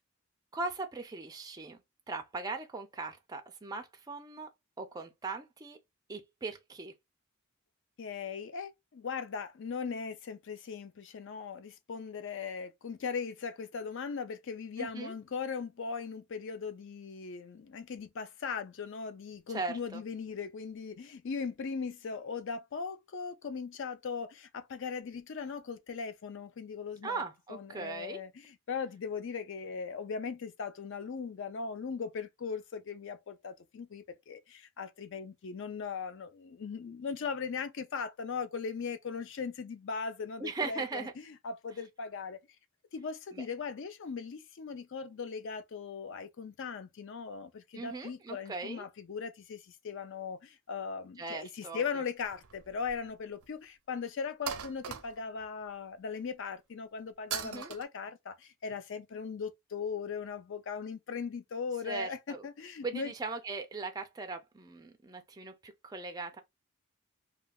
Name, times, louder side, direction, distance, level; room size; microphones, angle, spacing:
voice 1, 0.5-1.8 2.1-4.5 4.8-5.8 6.1-6.9 14.8-15.1 19.5-20.0 27.0-28.2 40.4-41.1 43.3-43.4 47.7-48.8 51.2-52.0 57.4-57.7 61.8-62.5 62.8-66.4, right 3 dB, 15° right, 0.4 m, -39 dB
voice 2, 8.0-27.2 27.5-42.4 42.9-63.1, left 5 dB, 55° left, 0.4 m, -39 dB
sound 1, 52.2-53.1 53.4-53.5 54.5-55.4 57.3-57.8, right 7 dB, 80° right, 0.5 m, -39 dB
2.4 x 2.3 x 3.3 m
head